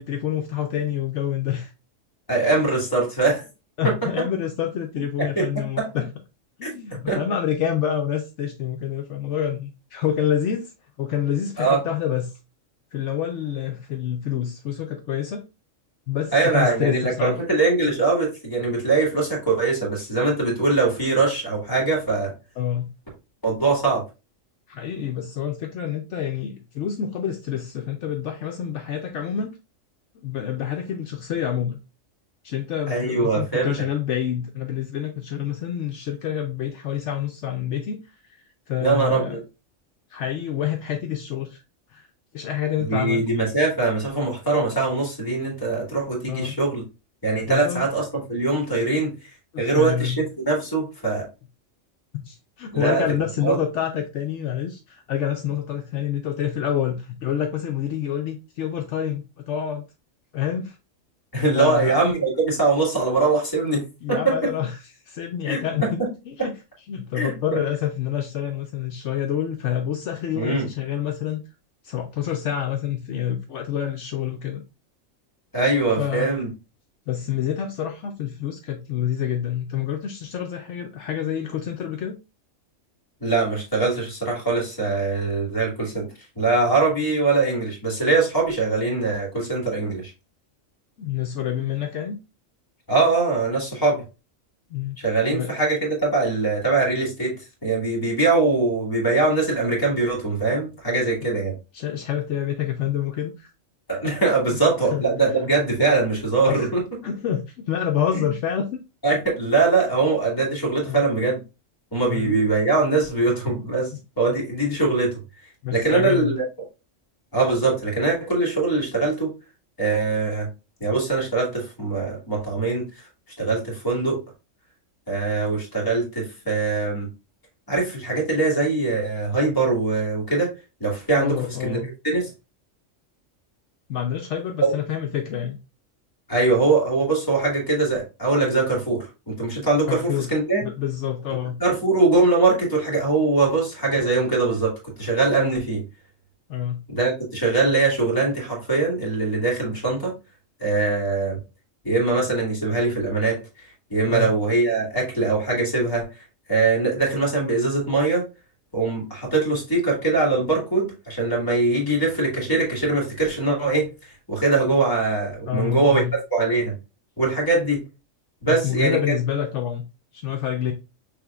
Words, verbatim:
التليفون ومفتاحه تاني والجو من ده. اعمل ريستارت فاهم. اعمل ريستارت للتليفون يا فندم. هم امريكان بقى وناس تشتم وكده، فالموضوع كان هو كان لذيذ، هو كان لذيذ في حته اه واحده بس، في الاول في الفلوس، فلوسه كانت كويسه بس ايوه، كان انا يعني ستريس بصراحه. الاكونتات الانجليش اه بت... يعني بتلاقي فلوسها كويسه، بس زي ما انت بتقول لو في رش او حاجه اه فالموضوع صعب. حقيقي، بس هو الفكره ان انت يعني فلوس مقابل ستريس، فانت بتضحي مثلا بحياتك عموما، ب- بحياتك الشخصيه عموما، عشان انت ب- ايوه مثلا كنت لو شغال فهمتك. بعيد. انا بالنسبه لي كنت شغال مثلا الشركه بعيد حوالي ساعه ونص عن بيتي، ف يا نهار ابيض، حقيقي واهب حياتي للشغل، مفيش اي حاجه تانية دي تتعمل. دي مسافه مسافه محترمه، ساعه ونص دي ان انت تروح وتيجي اه الشغل، يعني ثلاث بالظبط. ساعات اصلا في اليوم طايرين، غير وقت ف الشيفت نفسه، فلا. هو ارجع تبقى لنفس النقطه حوار. بتاعتك تاني، معلش ارجع لنفس النقطه بتاعتك تاني اللي انت قلت لي في الاول، يقول لك مثلا المدير يجي يقول لي في اوفر تايم وتقعد، فاهم؟ ف اللي هو يا عم لو جالي ساعه ونص على ما اروح سيبني. يا عم عايز اروح سيبني الحقني. فبضطر للاسف ان انا اشتغل مثلا الشويه دول، فبص اخر اليوم الاقيني امم شغال مثلا سبعتاشر ساعه مثلا في, يعني في وقت ضايع للشغل وكده. ايوه ف فاهم. بس ميزتها بصراحه في الفلوس كانت لذيذه جدا. انت ما جربتش تشتغل زي حاجه حاجه زي الكول سنتر قبل كده؟ لا ما اشتغلتش الصراحه خالص آه، زي الكول سنتر، لا عربي ولا انجليش، بس ليا اصحابي شغالين آه، كول سنتر انجليش. الناس قريبين منك يعني؟ اه اه ناس صحابي مم. شغالين في حاجه كده تبع ال تبع الريل استيت، يعني بي- بيبيعوا بيبيعوا الناس الامريكان بيوتهم، فاهم حاجه زي كده يعني. مش مش حابب تبيع بيتك يا فندم وكده؟ بالظبط، لا ده ده بجد فعلا مش هزار. لا انا بهزر فعلا. لا لا هو ده دي شغلته فعلا بجد. هما بي- مم. بيبيعوا الناس بيوتهم، بس هو دي دي, دي شغلته. بس لكن انا ال... عجبني. اه بالظبط، لكن انا كل الشغل اللي اشتغلته آه يعني بص، انا اشتغلت في م- مطعمين، اشتغلت في فندق، آه واشتغلت في آه عارف الحاجات اللي هي زي آه هايبر و- وكده، لو في عندكم في اه اه، اسكندريه تنس. ما عندناش هايبر بس انا فاهم الفكره يعني. ايوه هو هو بص، هو حاجه كده زي اقول لك زي كارفور، انتوا مش انتوا عندكم كارفور في كارفور، ب- اسكندريه؟ بالظبط اه. كارفور وجمله ماركت والحاجه، هو بص حاجه زيهم كده بالظبط، كنت شغال امن فيه. اه ده كنت شغال ليا شغلانتي حرفيا، اللي اللي داخل بشنطه، آه يا اما مثلا يسيبها لي في الامانات، يا اما اه لو هي اكل او حاجه سيبها، آه داخل مثلا بازازه ميه، وقوم حاطط له ستيكر كده على الباركود عشان لما يجي يلف للكاشير، الكاشير ما يفتكرش ان هو ايه، واخدها جوه ع- اه من جوه اه. ويحاسبوا عليها والحاجات دي. كانت بس مجهده يعني كان بالنسبه لك طبعا عشان واقف على رجليك.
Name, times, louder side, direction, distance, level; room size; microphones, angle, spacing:
voice 1, 0.0-1.7 2.5-2.6 3.8-6.1 6.6-10.7 11.0-12.4 12.9-15.4 16.1-17.4 22.6-22.9 24.7-29.5 30.2-31.8 32.4-38.2 38.7-39.4 40.1-41.6 41.9-42.1 42.3-43.2 46.3-46.5 47.5-47.8 49.5-50.2 52.2-59.8 60.3-60.8 61.5-61.9 64.0-64.8 65.1-66.6 66.9-71.4 71.8-74.6 76.0-76.3 77.1-82.2 91.0-92.2 94.7-95.0 95.3-95.5 101.7-103.5 104.9-105.0 106.4-106.7 107.0-108.8 110.8-111.1 112.1-112.4 113.9-114.0 115.6-116.3 131.2-131.9 133.9-135.6 139.9-140.3 140.6-141.6 146.5-146.8 154.1-154.3 165.5-166.1 168.5-169.9 170.1-170.7, left 10 dB, 70° left, 0.9 m, -27 dB
voice 2, 2.3-3.4 4.2-4.3 5.2-5.9 6.6-7.2 11.6-11.8 16.3-22.3 23.4-24.1 32.9-33.7 38.8-39.4 42.8-46.8 47.2-49.1 49.6-51.3 52.7-53.0 53.4-53.6 61.3-64.5 65.5-66.1 66.4-66.5 67.1-67.3 70.3-70.7 75.5-76.5 83.2-86.1 86.4-90.1 92.9-94.0 95.0-101.5 103.9-106.8 108.1-108.2 109.0-111.4 111.9-115.2 115.7-116.4 117.3-119.3 119.8-120.5 120.8-122.9 123.4-124.2 125.1-127.1 127.7-130.5 130.8-132.3 134.6-134.7 136.3-140.6 141.6-144.7 145.0-145.8 146.9-150.1 150.6-151.4 151.8-153.4 153.9-156.1 156.5-158.2 158.7-163.9 164.3-166.0 166.3-166.7 167.2-167.8 168.4-169.0, right 3 dB, 15° left, 1.8 m, -22 dB
6.0 x 3.4 x 2.4 m
omnidirectional pair, 1.4 m